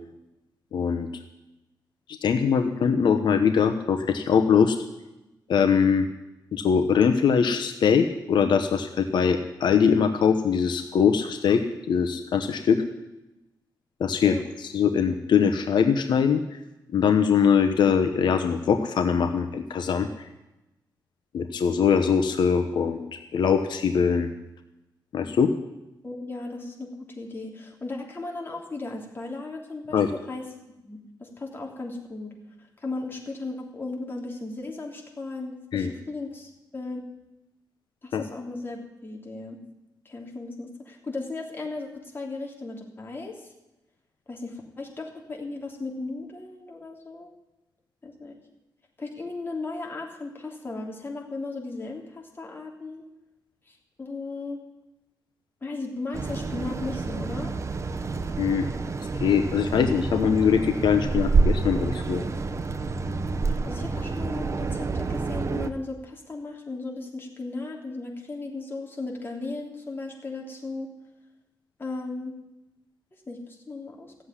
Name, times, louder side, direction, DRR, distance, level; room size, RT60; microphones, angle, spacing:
voice 1, 0.7-1.1 2.1-4.8 5.5-6.1 6.5-12.8 14.0-16.4 16.9-20.3 21.3-23.1 23.3-24.3 25.1-25.5 29.9-30.1 35.7-35.9 38.1-38.2 58.4-58.6 59.2-62.2, left 6 dB, 85° left, 7 dB, 1.0 m, -22 dB
voice 2, 26.0-30.4 30.8-32.3 32.8-37.0 38.0-39.6 40.0-43.5 44.3-47.3 48.0-48.4 49.0-53.0 53.7-54.6 55.6-57.5 63.4-70.9 71.8-72.3 73.1-74.2, left 3 dB, 30° left, 0 dB, 3.2 m, -36 dB
sound 1, 56.1-65.7, right 3 dB, 40° right, 1.0 m, -28 dB
15.0 x 7.8 x 10.0 m, 0.96 s
wide cardioid pair, 110°, 8 cm